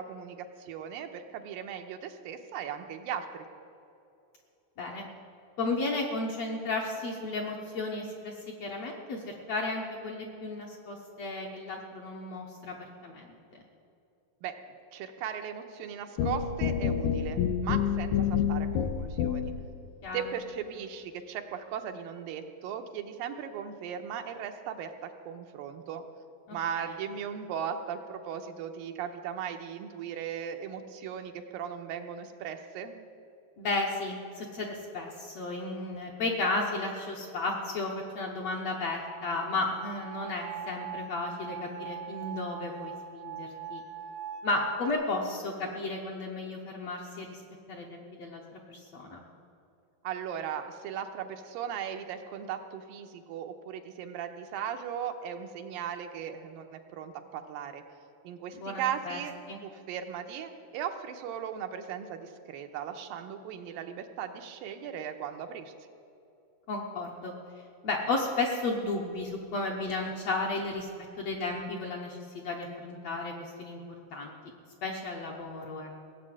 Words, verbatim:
comunicazione per capire meglio te stessa e anche gli altri. Bene, conviene concentrarsi sulle emozioni espresse chiaramente o cercare anche quelle più nascoste che l'altro non mostra apertamente? Beh, cercare le emozioni nascoste è utile, ma senza saltare a conclusioni. Se Chiaro. percepisci che c'è qualcosa di non detto, chiedi sempre conferma e resta aperta al confronto. Ma Ok. dimmi un po', a tal proposito, ti capita mai di intuire emozioni che però non vengono espresse? Beh sì, succede spesso. In quei casi lascio spazio, faccio una domanda aperta, ma, ehm, non è sempre facile capire fin dove puoi spingerti. Ma come posso capire quando è meglio fermarsi e rispettare i tempi dell'altra persona? Allora, se l'altra persona evita il contatto fisico oppure ti sembra a disagio, è un segnale che non è pronta a parlare. In questi Buono a casi, sapersi. tu fermati e offri solo una presenza discreta, lasciando quindi la libertà di scegliere quando aprirsi. Concordo. Beh, ho spesso dubbi su come bilanciare il rispetto dei tempi con la necessità di affrontare questioni importanti, specie al lavoro, ecco.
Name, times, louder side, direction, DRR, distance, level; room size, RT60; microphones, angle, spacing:
voice 1, 0.0-3.5 14.4-14.6 14.9-19.5 20.1-26.0 26.5-33.0 50.0-57.8 58.2-59.3 59.6-65.7, right 8 dB, 85° right, 5 dB, 2.6 m, -37 dB
voice 2, 5.6-8.3 8.6-12.8 13.0-13.3 20.0-20.4 26.5-26.9 33.6-43.8 44.4-47.4 47.7-49.2 58.6-59.2 59.5-59.6 66.7-67.4 67.8-70.9 71.2-73.8 74.1-74.3 74.8-76.0, left 2 dB, 65° left, -1 dB, 1.8 m, -34 dB
sound 1, 16.2-19.7, left 8 dB, 85° left, 1.7 m, -28 dB
sound 2, 37.8-44.9, right 8 dB, 65° right, 1.4 m, -42 dB
17.0 x 8.4 x 7.6 m, 2.7 s
omnidirectional pair, 4.0 m